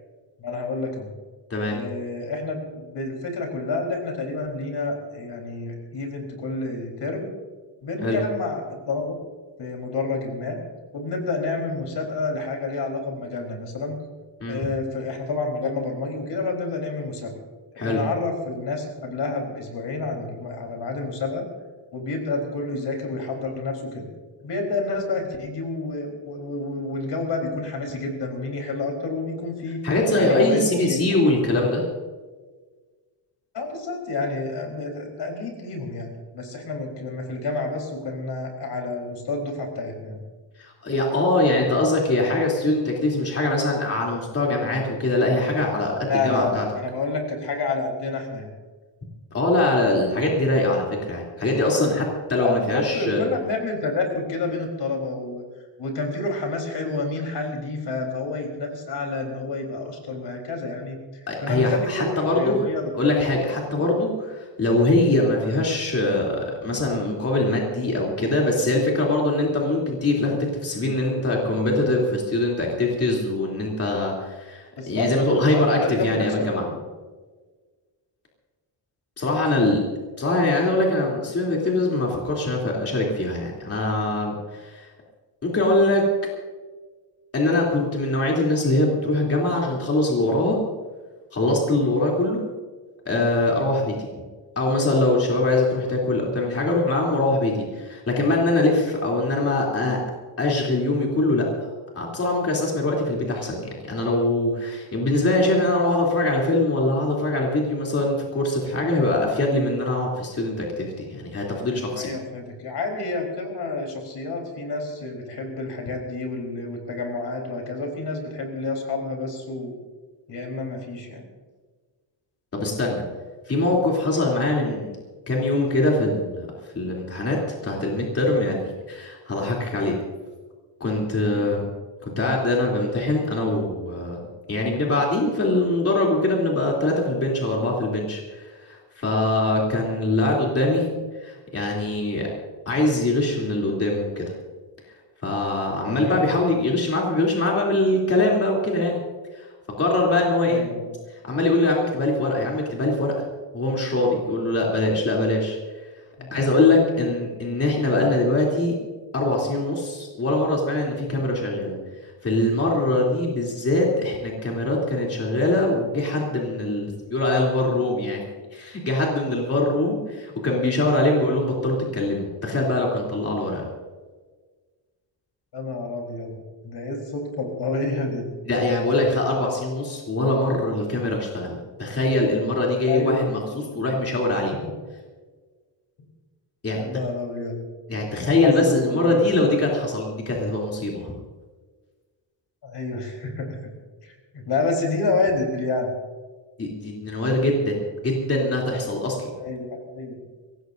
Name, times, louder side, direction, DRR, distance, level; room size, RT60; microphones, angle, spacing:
voice 1, 0.4-1.1 1.6-7.3 7.8-9.2 9.6-10.6 10.9-14.0 14.5-17.3 17.7-21.5 21.9-24.1 24.4-29.8 30.1-31.0 33.5-40.2 46.1-48.5 52.4-55.4 55.8-63.1 74.8-75.1 75.4-76.8 112.0-119.7 120.3-121.2 131.2-131.5 145.9-146.2 150.5-150.9 156.2-156.4 175.5-178.3 182.9-183.1 183.5-183.8 184.7-184.8 186.7-187.7 188.2-189.5 192.6-193.7 194.0-195.9 199.3-200.2, left 3 dB, 60° left, 2 dB, 4.1 m, -29 dB
voice 2, 29.8-31.8 40.6-46.7 49.3-53.2 61.3-62.6 62.9-76.7 79.2-79.8 80.2-84.9 85.4-86.0 87.3-90.6 91.3-92.4 93.0-94.1 94.6-100.0 100.4-101.4 101.9-112.1 122.5-123.0 123.5-124.9 125.3-126.5 126.7-127.4 127.6-128.6 128.9-129.9 130.8-131.6 132.0-134.2 134.5-142.3 142.6-144.3 145.2-149.0 149.3-149.5 149.8-150.6 151.3-153.1 153.5-155.6 156.3-158.7 159.1-161.8 162.2-168.2 168.5-173.7 178.5-184.7 186.6-186.8 187.9-191.0 196.6-199.3, left 2 dB, 30° left, -2 dB, 3.2 m, -23 dB
24.0 x 18.0 x 2.7 m, 1.4 s
wide cardioid pair, 165°, 45 cm